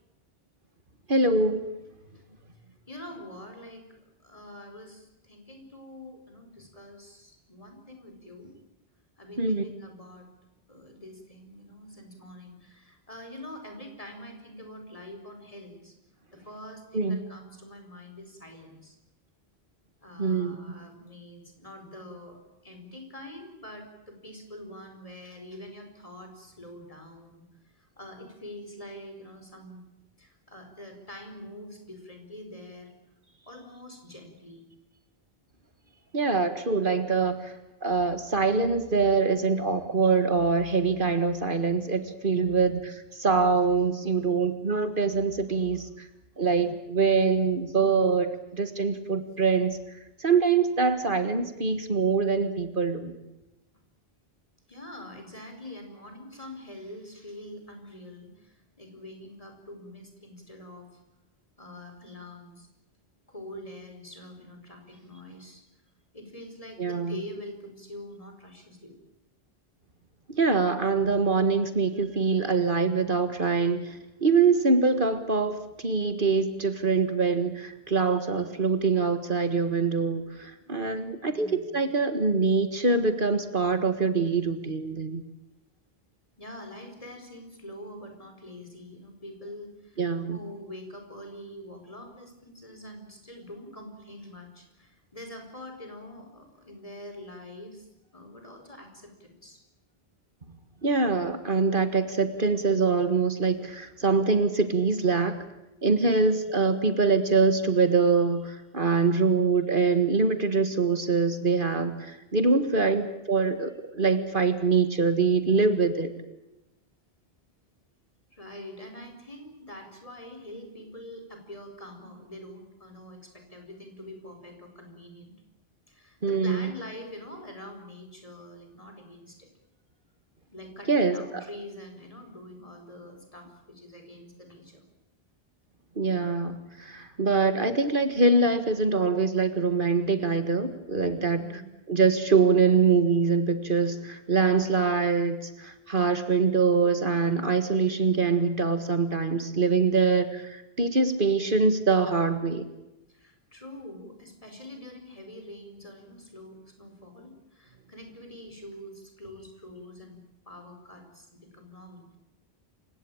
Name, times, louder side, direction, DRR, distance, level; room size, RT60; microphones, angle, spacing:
voice 1, 1.1-1.6 9.4-9.6 16.9-17.2 20.2-20.6 36.1-37.5 37.8-42.9 43.2-45.9 46.4-49.8 50.2-53.1 66.8-67.2 70.3-85.2 90.0-90.4 100.8-105.4 105.8-116.1 126.2-126.7 130.9-131.2 136.0-141.4 141.9-152.6, right 4 dB, 55° right, 9 dB, 1.9 m, -24 dB
voice 2, 2.9-4.0 4.2-8.5 9.2-10.3 10.7-15.9 16.3-19.0 20.0-27.4 27.8-29.8 30.2-32.9 33.5-34.6 42.3-42.7 46.4-46.7 54.7-60.9 61.6-62.7 63.3-65.6 66.1-68.9 81.2-81.9 86.4-97.9 98.1-99.6 112.9-113.0 118.3-125.3 125.9-129.5 130.5-134.8 141.2-141.6 144.5-144.6 153.1-162.2, left 1 dB, 35° left, 4 dB, 5.0 m, -45 dB
28.5 x 17.0 x 8.7 m, 0.94 s
omnidirectional pair, 1.0 m